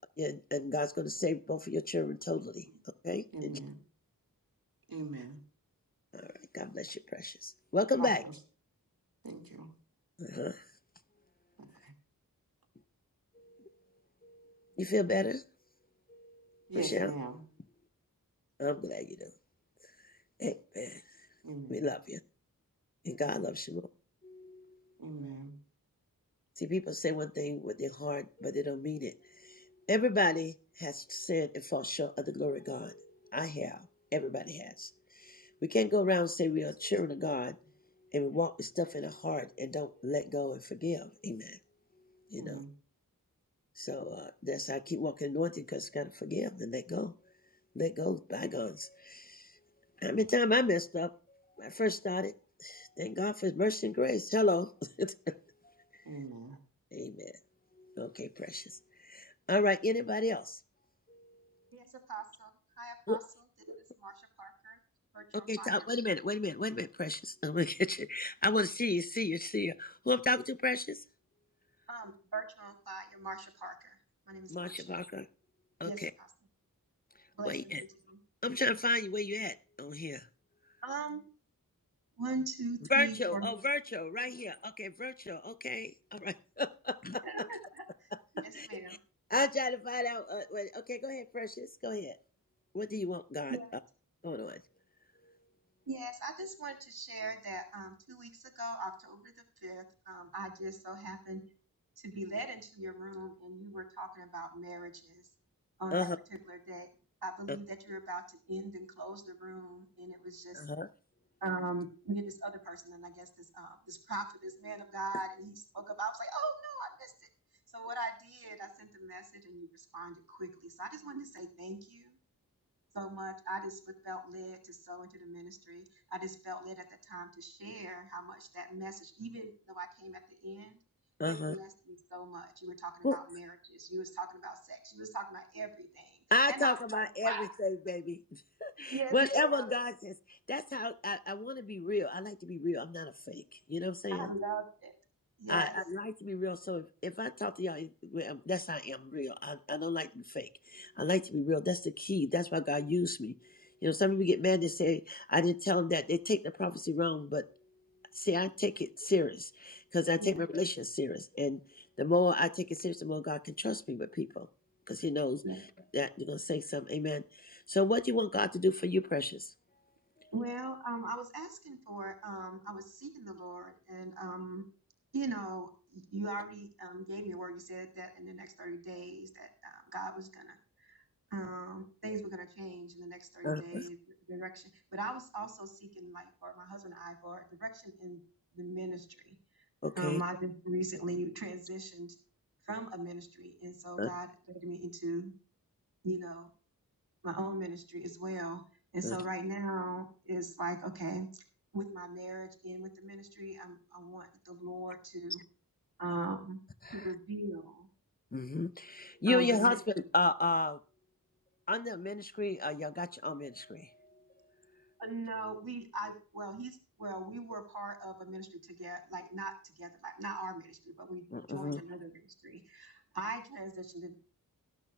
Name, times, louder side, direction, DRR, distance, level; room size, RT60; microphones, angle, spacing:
voice 1, 0.2-2.6 3.0-3.5 6.1-8.2 10.2-10.6 13.4-13.7 14.2-15.4 16.1-16.5 16.8-17.1 18.6-19.3 20.4-21.0 21.7-22.2 23.0-23.8 24.2-24.7 26.6-29.1 29.4-33.9 34.1-34.9 35.2-37.6 38.1-41.6 42.3-42.6 43.8-47.1 47.8-49.5 50.0-51.1 51.6-52.3 52.6-55.3 56.9-57.3 57.9-60.6 61.1-61.4 63.1-63.2 65.5-71.0 74.5-75.3 75.8-76.1 77.5-77.8 78.4-80.3 82.9-87.2 88.4-89.0 89.3-92.2 92.7-93.6 94.2-94.6 105.9-106.2 107.5-107.6 110.5-110.9 131.2-131.6 133.0-133.2 136.3-143.4 143.7-144.3 145.5-153.3 153.8-157.4 158.1-164.5 164.9-165.4 165.9-169.5 183.4-183.9 189.8-190.2 194.0-194.1 199.0-199.2 206.8-207.1 208.3-210.8 211.7-213.9 221.3-221.8, left 2 dB, 25° left, 14 dB, 0.5 m, -33 dB
voice 2, 3.3-3.8 4.9-5.4 8.0-8.4 9.2-9.7 11.6-11.9 16.7-17.4 21.4-21.9 23.2-23.5 25.0-25.6 42.4-42.7 56.0-56.6, right 3 dB, 70° right, 6 dB, 2.0 m, -41 dB
voice 3, 61.7-62.5 62.8-63.2 63.7-64.8 65.1-65.7 71.9-74.0 74.3-74.9 75.8-76.3 77.4-78.2 80.8-81.2 82.2-83.5 87.2-87.9 88.3-89.0 93.5-93.7 95.9-99.3 99.6-101.4 102.0-105.3 105.8-106.9 107.2-110.7 111.4-113.3 113.5-117.1 117.7-122.1 122.9-125.8 126.1-130.8 131.2-136.2 136.5-137.5 138.9-139.7 144.1-144.9 145.4-145.8 160.2-160.4 165.4-165.6 170.3-174.7 175.1-181.0 181.3-188.2 188.5-189.4 190.0-192.2 192.6-195.3 196.0-196.5 197.2-198.6 198.9-201.4 201.7-205.4 206.0-206.6 206.9-207.9 209.3-209.8 215.0-224.1, right 2 dB, 90° right, 3 dB, 1.8 m, -41 dB
19.0 x 12.0 x 2.2 m, 0.38 s
wide cardioid pair, 50°, 36 cm